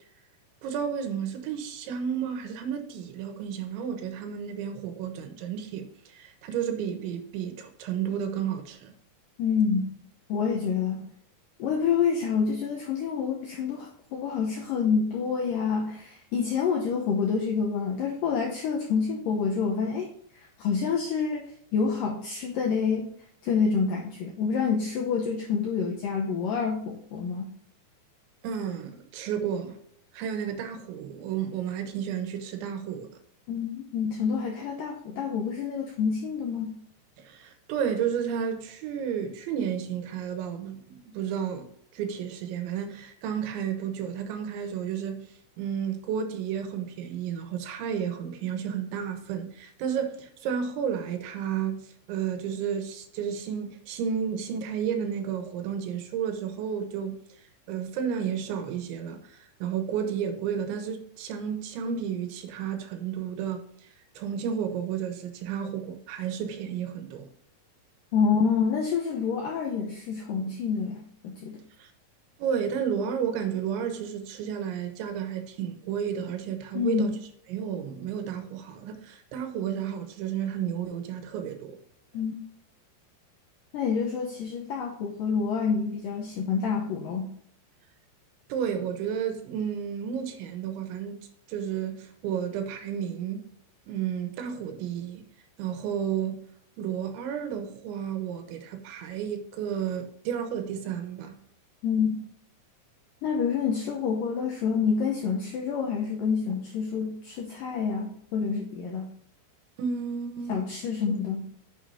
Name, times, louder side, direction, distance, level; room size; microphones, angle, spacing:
voice 1, 0.6-8.9 28.4-29.8 30.1-33.1 37.2-41.7 41.9-45.3 45.6-57.2 57.7-63.6 64.2-67.3 71.8-71.9 72.4-77.1 77.5-81.8 88.5-93.4 93.9-95.2 95.6-96.4 96.8-101.4 109.8-110.6, right 8 dB, 85° right, 3.4 m, -32 dB
voice 2, 9.4-9.9 10.3-11.1 11.6-20.1 20.6-21.5 21.7-23.1 23.4-27.5 33.5-36.7 68.1-71.6 76.7-77.1 82.1-82.4 83.7-87.3 101.8-102.2 103.2-109.1 110.5-111.5, left 6 dB, 85° left, 1.9 m, -27 dB
9.4 x 7.2 x 2.7 m
omnidirectional pair, 5.3 m